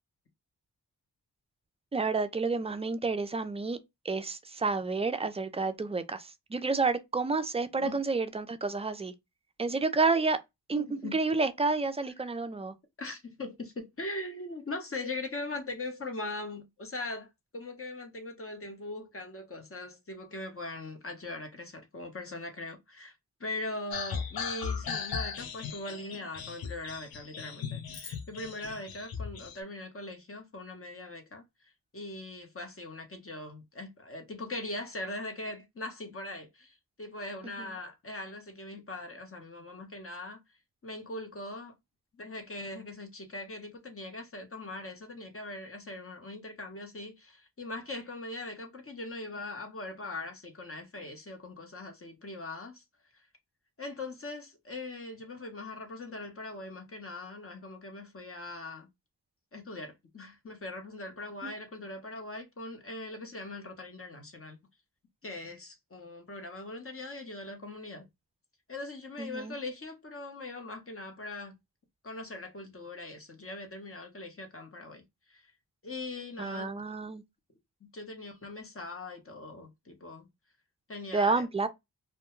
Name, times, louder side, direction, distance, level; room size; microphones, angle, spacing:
voice 1, 1.9-3.8 4.0-9.1 9.6-10.4 10.7-12.7 37.6-37.7 61.4-61.5 69.2-69.5 76.4-77.2 81.1-81.7, right 3 dB, 15° right, 0.3 m, -30 dB
voice 2, 10.7-11.2 13.0-17.3 17.5-23.1 23.4-40.4 40.8-41.7 42.2-52.8 53.1-53.2 53.8-58.9 59.5-64.6 65.2-68.1 68.7-71.5 72.0-75.0 75.3-75.5 75.8-76.7 77.8-80.3 80.9-81.5, left 2 dB, 35° left, 0.9 m, -41 dB
sound 1, 23.9-29.6, left 6 dB, 60° left, 0.5 m, -37 dB
sound 2, 27.9-30.3, left 4 dB, 80° left, 1.1 m, -53 dB
2.2 x 2.2 x 2.9 m
cardioid pair, 60°, 40 cm